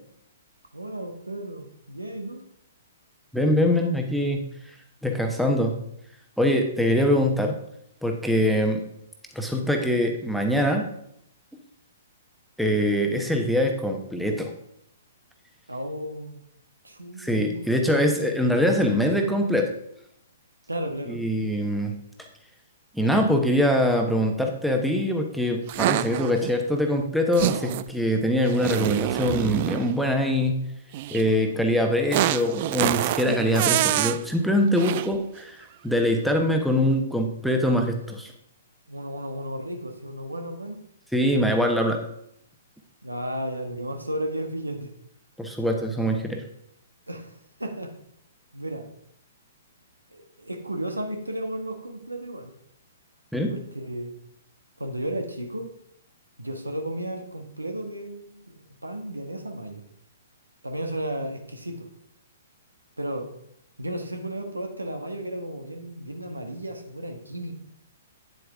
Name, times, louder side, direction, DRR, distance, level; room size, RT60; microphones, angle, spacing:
voice 1, 0.7-2.4 15.7-16.4 16.8-18.0 20.7-21.2 38.9-40.8 43.0-44.9 47.1-47.9 48.5-48.8 50.1-52.5 53.5-54.1 54.8-55.7 56.4-59.8 60.6-61.8 63.0-63.3 63.8-67.5, right 1 dB, 85° right, 5 dB, 1.5 m, -34 dB
voice 2, 3.3-4.4 5.0-5.8 6.4-7.6 8.0-8.8 9.3-10.9 12.6-14.5 17.2-19.7 21.1-22.0 22.9-30.6 31.1-38.3 41.1-42.0 45.4-46.4 53.3-53.5, equal, ahead, 2 dB, 1.1 m, -23 dB
sound 1, 25.7-26.5 27.3-27.9 28.4-29.9 30.9-31.2 32.1-34.2 34.8-35.1, right 14 dB, 40° right, 0.3 m, -26 dB
9.5 x 7.8 x 3.6 m, 0.72 s
figure-of-eight pair, 120°, 0 cm